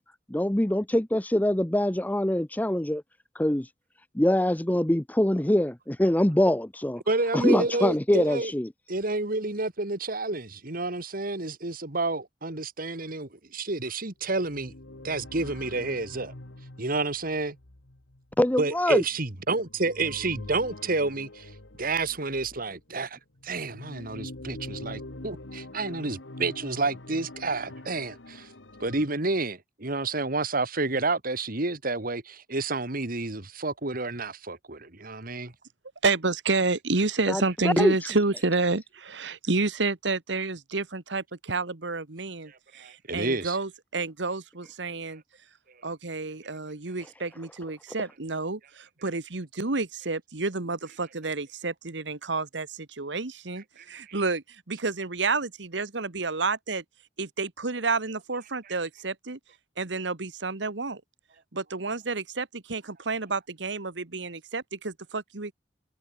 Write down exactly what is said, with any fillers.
Don't be don't take that shit as a badge of honor and challenger, because your ass is gonna be pulling hair, and I'm bald, so But I I'm mean, not it trying ain't, to hear it that ain't, shit. it ain't really nothing to challenge. You know what I'm saying? It's it's about understanding it. Shit, if she telling me, that's giving me the heads up. You know what I'm saying? But you're But right. if she don't tell, if she don't tell me, that's when it's like, "God damn, I didn't know this bitch was like, ooh, I didn't know this bitch was like this. God damn." But even then, you know what I'm saying? Once I figured out that she is that way, it's on me to either fuck with her or not fuck with her. You know what I mean? Hey, but Scat, you said That's something good right. too to that. You said that there is different type of caliber of men, It and is. Ghost and Ghost was saying, okay, uh, you expect me to accept? No, but if you do accept, you're the motherfucker that accepted it and caused that situation. Look, because in reality, there's gonna be a lot that if they put it out in the forefront, they'll accept it, and then there'll be some that won't. But the ones that accept it can't complain about the game of it being accepted, because the fuck you.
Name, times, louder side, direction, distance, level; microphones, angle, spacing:
voice 1, 0.3-3.0 3.4-3.7 4.1-7.0 7.3-8.7 18.4-19.0 37.3-37.9, left 1 dB, 10° left, 0.7 m, -24 dB
voice 2, 7.1-8.5 8.9-14.7 15.0-16.3 16.8-17.6 18.6-21.5 21.8-28.5 28.8-35.5 39.2-39.3 42.5-43.6 53.8-54.2 58.6-58.7, right 3 dB, 50° right, 2.5 m, -30 dB
sound 1, 14.3-22.7 23.4-29.1, left 1 dB, 85° left, 1.9 m, -44 dB
voice 3, 36.0-42.5 42.8-42.9 43.1-45.2 45.8-56.8 57.2-59.4 59.8-61.0 61.5-65.5, right 3 dB, 70° right, 1.4 m, -29 dB
head